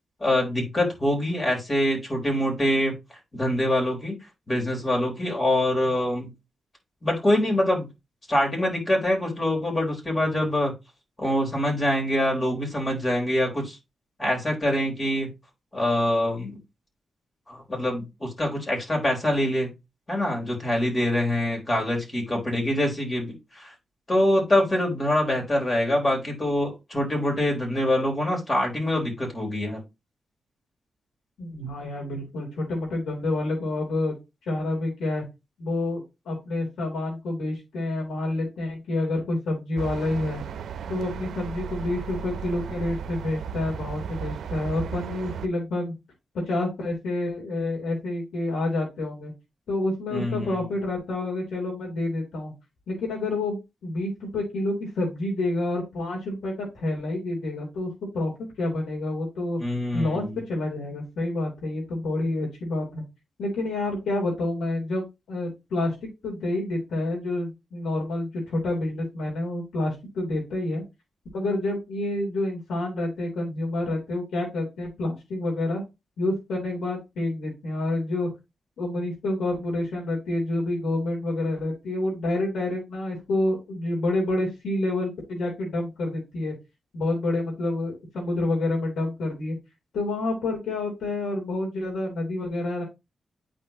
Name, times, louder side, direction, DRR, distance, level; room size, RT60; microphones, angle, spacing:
voice 1, 0.2-2.9 3.3-4.2 4.5-6.3 7.0-7.9 8.3-10.7 11.2-13.8 14.2-15.3 15.7-16.6 17.5-19.7 20.1-23.7 24.1-29.8 50.1-50.6 59.6-60.4, left 1 dB, 30° left, 0 dB, 3.9 m, -25 dB
voice 2, 31.4-34.1 34.4-35.2 35.6-40.4 40.9-45.9 46.3-49.3 49.7-52.5 52.9-59.6 59.9-63.0 63.4-65.9 66.2-70.8 71.3-75.8 76.2-78.3 78.8-86.5 86.9-89.6 89.9-92.8, left 2 dB, 85° left, -2 dB, 3.5 m, -28 dB
sound 1, 39.8-45.5, right 7 dB, 85° right, 0.6 m, -35 dB
8.6 x 5.4 x 3.0 m, 0.24 s
cardioid pair, 75°, 0 cm